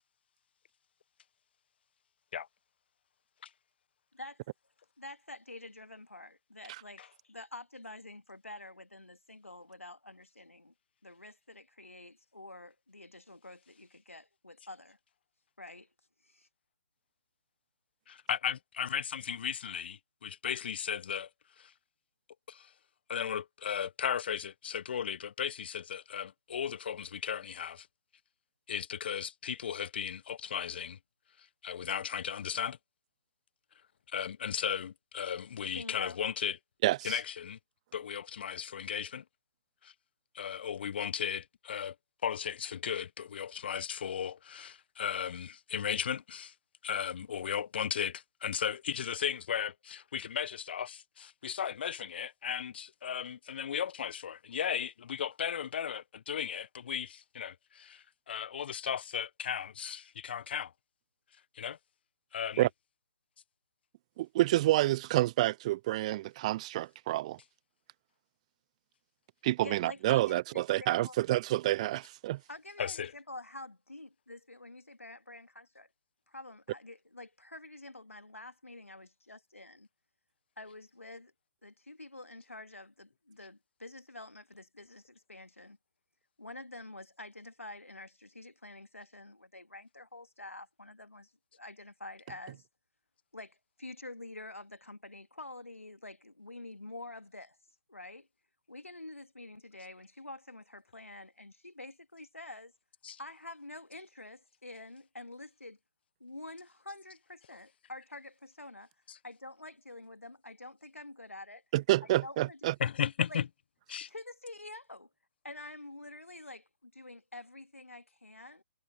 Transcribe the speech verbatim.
Yeah. That's that's that data-driven part. That's like the optimizing for better within the single without understanding the risk that it creates or the additional growth that you could get with other, right? I, I've I read something recently which basically said that, I don't want to uh, paraphrase it so broadly, but basically said that um, all the problems we currently have is because people have been optimizing uh, without trying to understand. Um, and so um, we yeah. kind of wanted yes. connection, but we optimized for engagement. Uh, or we wanted uh, politics for good, but we optimized for um, enragement. Um, or we wanted, and so each of the things where we can measure stuff, we started measuring it, and um, and then we optimized for it. And yay, we got better and better at doing it. But we, you know, uh, all the stuff that counts, you can't count. You know, um, right. Which is why this comes back to a brand, the construct problem. People yeah, may not like, know that's what they have, but that's what they have. I'll give you an example of how deep this. When you say brand, brand construct problem, I, like perfect example. My last meeting I was just in, I was with the two people in charge of the the business development for this business expansion. One of them was identified in our strategic planning session where they ranked their whole staff. One of them was identified as like future leader of the company quality. Like we need more of this, right? We get into this meeting today when she walks in with her plan and she basically says, I have no interest in, and listed one hundred percent our target persona. I don't like dealing with them. I don't think I'm good at it. I don't want to do it. Like, to the C E O. And I'm literally like doing everything I can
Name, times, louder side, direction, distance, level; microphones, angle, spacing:
voice 1, 5.0-10.7 11.0-15.0 15.6-15.9 35.7-36.2 69.6-71.2 72.5-75.9 76.3-79.9 80.6-81.3 81.6-85.8 86.4-92.7 93.3-97.6 97.9-98.3 98.7-102.7 103.2-105.8 106.2-108.9 109.2-111.6 112.2-112.6 113.3-113.4 114.1-115.1 115.4-118.6, left 2 dB, 90° left, 2.1 m, -47 dB
voice 2, 18.1-21.3 21.6-21.7 22.5-22.7 23.1-27.9 28.7-31.0 31.6-32.8 34.1-36.6 37.0-37.6 37.9-39.2 39.8-39.9 40.3-41.9 42.2-46.5 46.8-60.7 61.5-61.8 62.3-62.7 72.8-73.1 103.0-103.2 109.1-109.2 112.8-113.5 113.9-114.1, left 8 dB, 50° left, 1.2 m, -36 dB
voice 3, 36.8-37.2 62.6-62.7 64.2-67.4 69.4-72.4 111.7-112.7, right 16 dB, 30° right, 0.5 m, -28 dB
figure-of-eight pair, 135°, 7 cm